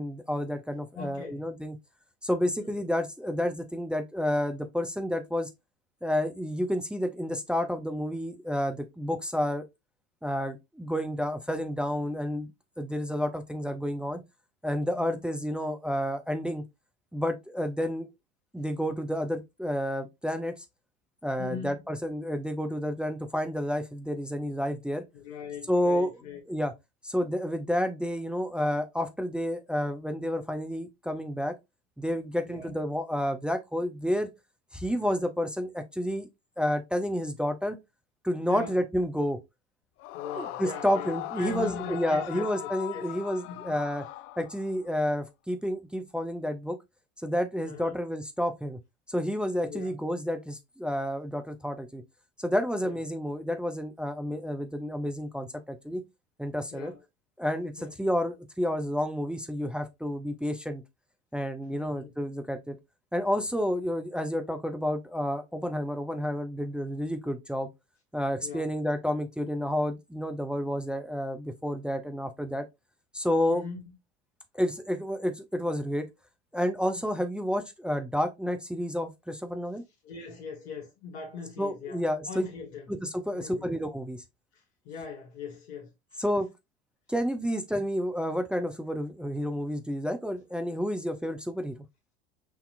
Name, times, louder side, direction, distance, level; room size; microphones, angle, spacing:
voice 1, 0.0-1.8 2.2-5.5 6.0-9.6 10.2-12.5 12.8-14.2 14.6-16.6 17.1-18.1 18.5-20.5 21.2-25.0 25.7-26.1 26.5-26.7 27.0-31.5 32.0-34.3 34.7-36.3 36.6-37.8 38.2-39.4 40.4-44.0 44.4-46.8 47.2-48.8 49.1-52.0 52.4-56.0 56.4-56.9 57.4-60.8 61.3-62.8 63.1-67.7 68.1-72.7 73.1-73.6 74.5-76.1 76.5-79.8 81.6-82.5 82.9-84.2 86.2-86.5 87.1-91.8, equal, 5° right, 0.6 m, -30 dB
voice 2, 0.9-1.4 2.6-2.8 15.0-15.2 21.4-21.8 25.1-26.4 32.5-32.8 38.4-38.7 40.1-42.5 42.9-43.1 43.5-43.8 47.6-48.0 49.6-50.0 52.8-52.9 56.7-57.0 57.8-57.9 61.7-62.1 68.4-68.7 73.5-73.9 76.9-77.0 80.0-82.9 83.3-83.7 84.5-86.2, left 5 dB, 70° left, 1.3 m, -41 dB
Yell / Screaming, 40.0-44.9, left 15 dB, 40° left, 0.4 m, -39 dB
6.1 x 2.8 x 2.5 m
hypercardioid pair, 75°, 33 cm